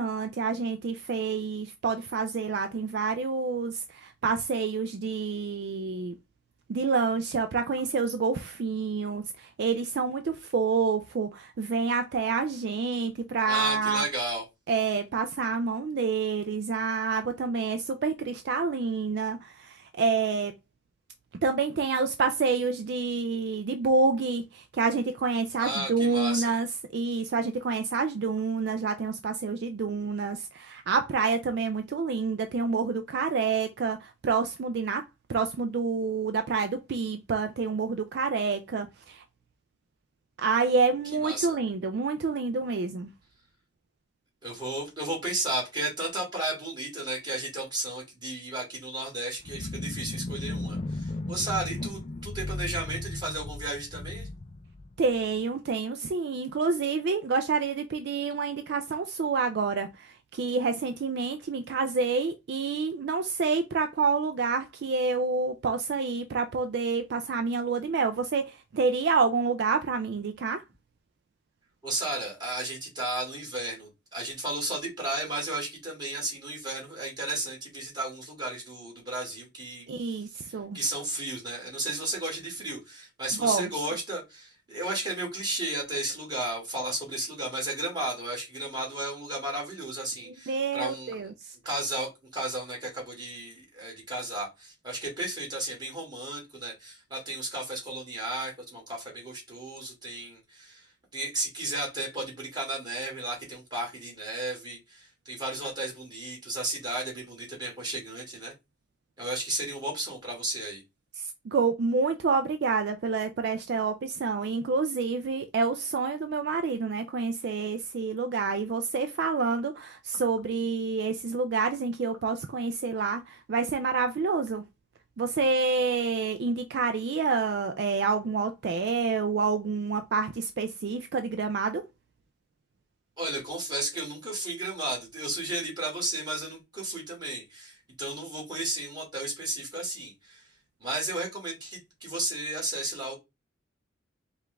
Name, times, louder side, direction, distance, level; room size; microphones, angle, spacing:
voice 1, 0.0-6.1 6.7-14.0 14.7-20.5 21.4-26.7 26.9-39.2 40.4-43.1 55.0-70.6 79.9-80.8 83.4-83.8 90.3-91.6 111.2-124.6 125.2-131.9, right 4 dB, 60° right, 0.4 m, -28 dB
voice 2, 13.5-14.4 25.6-26.5 41.2-41.6 44.4-54.3 71.8-91.3 91.6-108.5 109.2-110.8 133.2-140.5 140.8-143.1, right 2 dB, 20° right, 2.1 m, -34 dB
sound 1, 49.4-55.4, left 2 dB, 30° left, 0.4 m, -36 dB
4.9 x 2.4 x 3.3 m
head